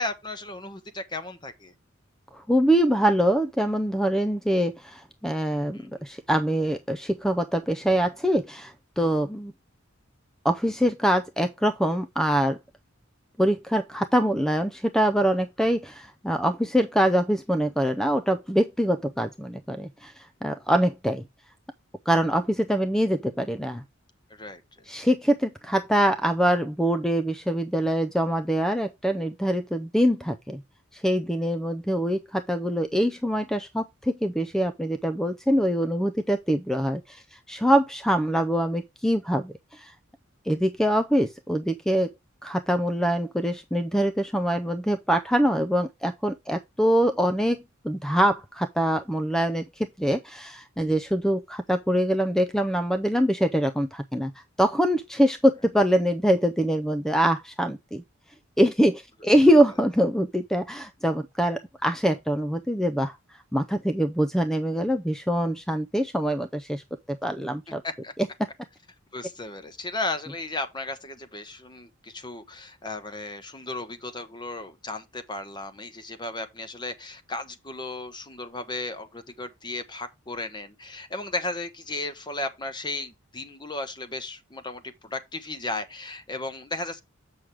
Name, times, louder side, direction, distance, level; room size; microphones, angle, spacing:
voice 1, 0.0-1.7 5.7-6.1 24.3-24.6 67.8-68.1 69.1-87.0, left 2 dB, 20° left, 1.1 m, -35 dB
voice 2, 2.3-9.5 10.4-12.6 13.4-21.2 22.1-23.8 24.9-30.6 30.9-39.9 40.4-42.1 42.4-47.6 47.8-54.3 54.6-58.0 58.6-67.8, equal, ahead, 0.5 m, -24 dB
7.6 x 6.3 x 3.4 m
head